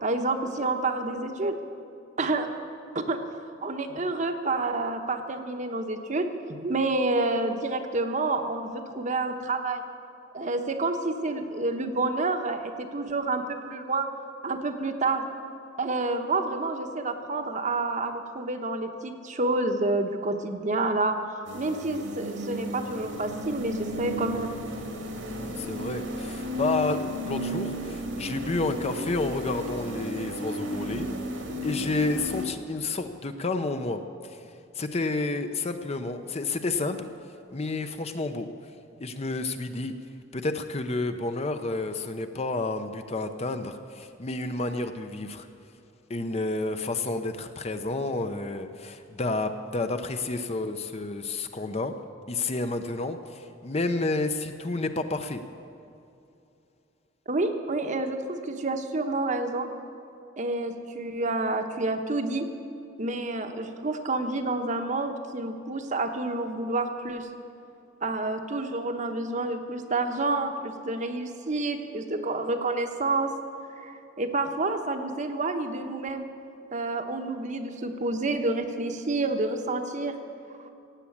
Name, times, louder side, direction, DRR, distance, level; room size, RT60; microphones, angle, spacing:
voice 1, 0.0-1.6 2.2-2.5 2.9-3.2 3.6-9.8 10.3-14.1 14.4-15.3 15.8-21.2 21.5-24.5 57.3-59.7 60.4-62.5 63.0-67.3 68.0-73.3 73.8-76.3 76.7-80.2, right 2 dB, 40° right, 6 dB, 1.0 m, -29 dB
sound 1, 21.5-32.4, left 1 dB, 85° right, 2.3 m, -34 dB
voice 2, 25.4-31.1 31.6-34.4 34.8-37.1 37.5-38.5 39.0-39.9 40.3-45.5 46.1-51.9 52.3-55.4, left 2 dB, 35° left, 8 dB, 0.7 m, -30 dB
16.0 x 8.5 x 8.6 m, 2.6 s
head